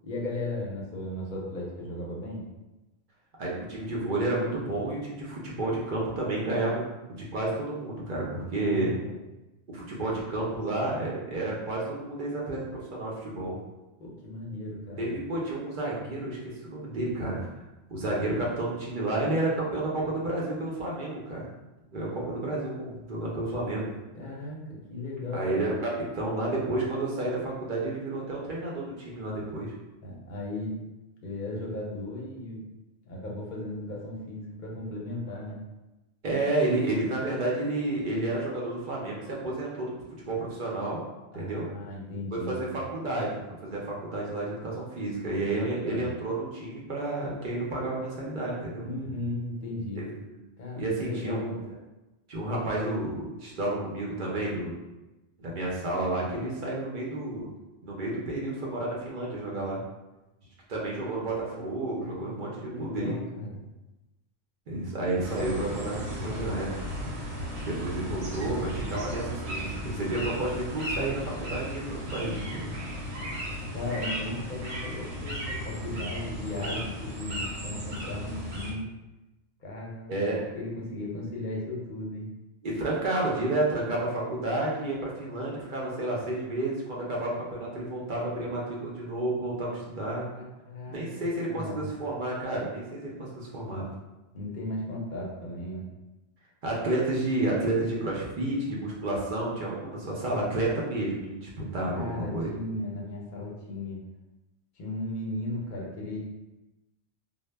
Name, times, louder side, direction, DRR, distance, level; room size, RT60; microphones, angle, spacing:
voice 1, 0.0-2.5 8.6-9.1 14.0-15.1 24.1-25.8 30.0-30.9 31.2-32.7 33.0-35.6 41.3-42.8 45.3-46.1 48.8-50.1 50.6-51.5 62.0-63.6 73.7-78.9 79.6-80.2 80.5-82.3 90.3-91.2 91.5-91.9 94.3-95.9 101.9-104.0 104.7-106.2, left 1 dB, 50° left, -3 dB, 0.6 m, -36 dB
voice 2, 3.4-8.9 9.7-13.6 15.0-17.4 17.9-21.4 21.9-23.9 25.3-29.7 36.2-41.0 41.3-41.6 42.3-48.8 50.0-50.1 50.8-51.6 52.3-54.7 55.4-57.5 57.8-59.8 60.7-63.2 64.7-66.7 67.6-72.7 80.1-80.4 82.6-90.3 90.9-93.9 96.6-102.5, right 2 dB, 55° right, -4 dB, 0.6 m, -31 dB
sound 1, 65.2-78.7, equal, 85° right, 1.0 m, -35 dB
2.0 x 2.0 x 3.2 m, 1.0 s
omnidirectional pair, 1.2 m